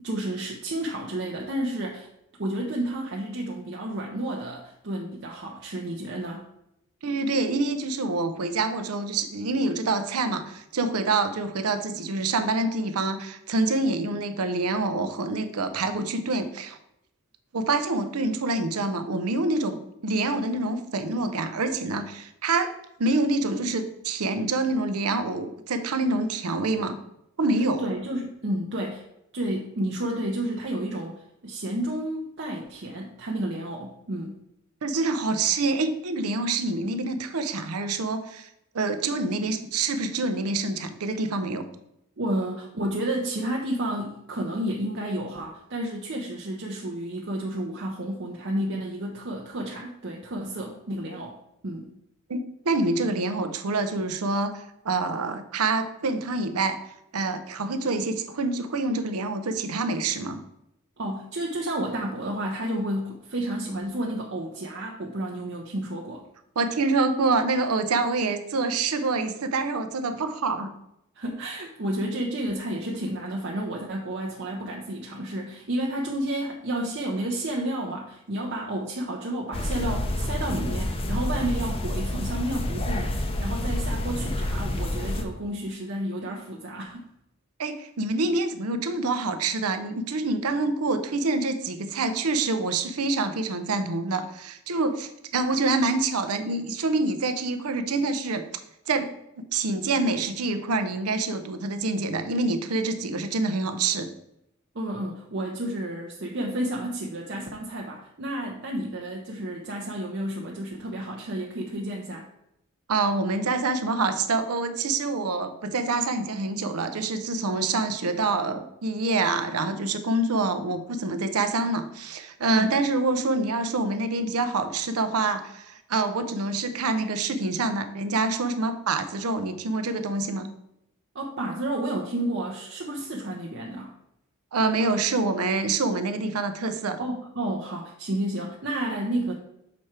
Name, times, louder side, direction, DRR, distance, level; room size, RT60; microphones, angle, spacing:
voice 1, 0.0-2.1 2.4-6.5 27.8-29.0 29.3-34.4 42.2-51.4 51.6-51.9 61.0-66.2 71.1-87.0 104.7-112.3 117.5-117.7 122.5-122.7 131.1-133.9 137.0-139.3, right 1 dB, 50° right, -1 dB, 0.7 m, -31 dB
voice 2, 7.0-16.8 17.5-22.7 23.0-27.0 27.4-27.9 34.8-38.5 38.7-41.7 52.3-56.8 57.1-60.4 66.6-70.7 87.6-98.4 98.9-99.1 99.5-104.1 112.9-130.5 134.5-137.0, right 3 dB, 90° right, 9 dB, 0.7 m, -26 dB
sound 1, 79.5-85.2, left 1 dB, 25° left, 0.5 m, -28 dB
6.2 x 4.8 x 4.3 m, 0.80 s
head